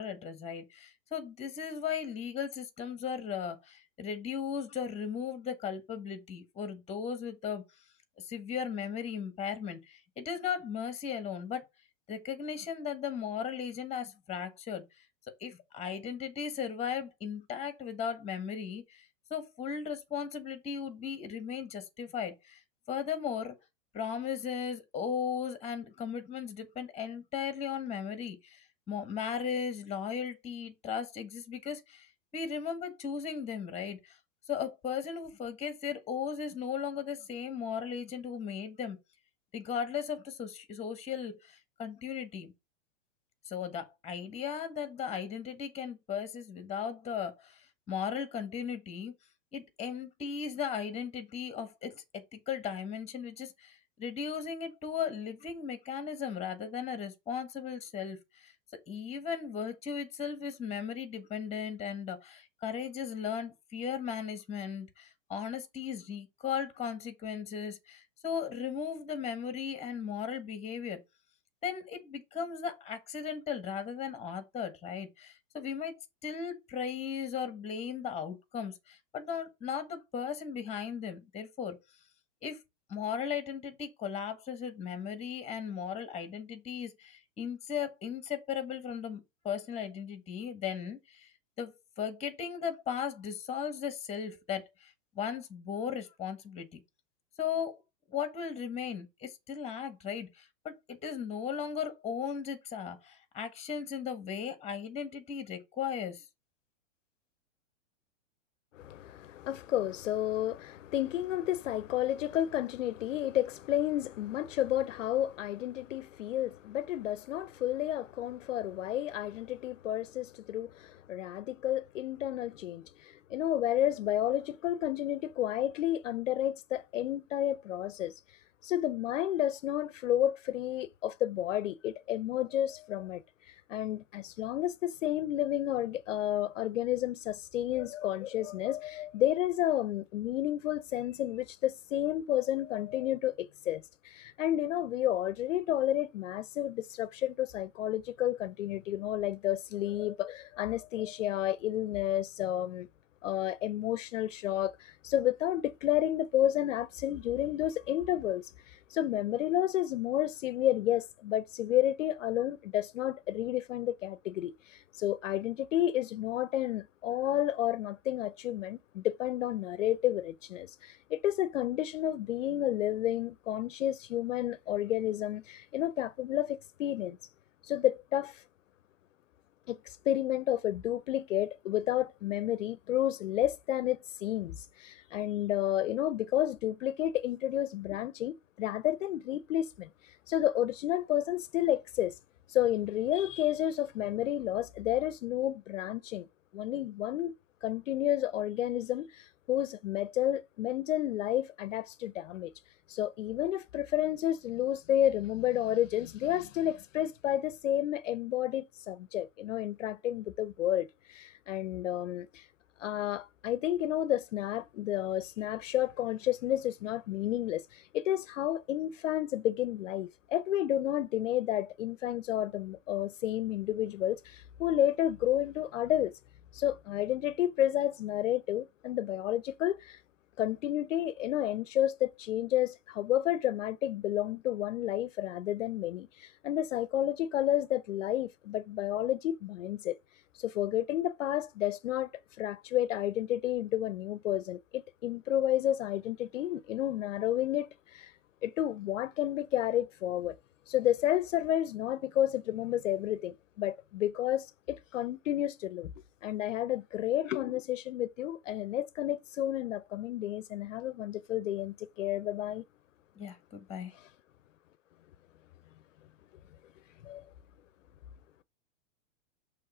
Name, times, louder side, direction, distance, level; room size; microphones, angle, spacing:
voice 1, 0.0-7.6 8.2-11.6 12.1-14.8 15.4-19.0 19.3-22.6 22.9-23.5 23.9-34.2 34.5-39.0 39.5-42.5 43.4-49.1 49.5-58.5 58.9-71.0 71.6-75.9 76.2-81.8 82.4-82.6 82.9-91.3 91.6-96.8 97.4-97.8 98.1-106.2 263.2-263.9, left 7 dB, 15° left, 1.4 m, -37 dB
voice 2, 108.7-128.1 128.6-133.2 133.5-152.9 153.2-177.2 177.6-178.4 179.7-192.1 192.5-196.3 196.5-197.3 197.6-202.5 202.9-212.5 212.8-226.1 226.5-230.0 230.4-240.0 240.4-242.1 242.4-248.1 248.4-250.3 250.7-255.9 256.2-262.6 267.0-267.2, left 12 dB, 75° left, 0.6 m, -31 dB
6.4 x 3.2 x 5.9 m
hypercardioid pair, 140°, 38 cm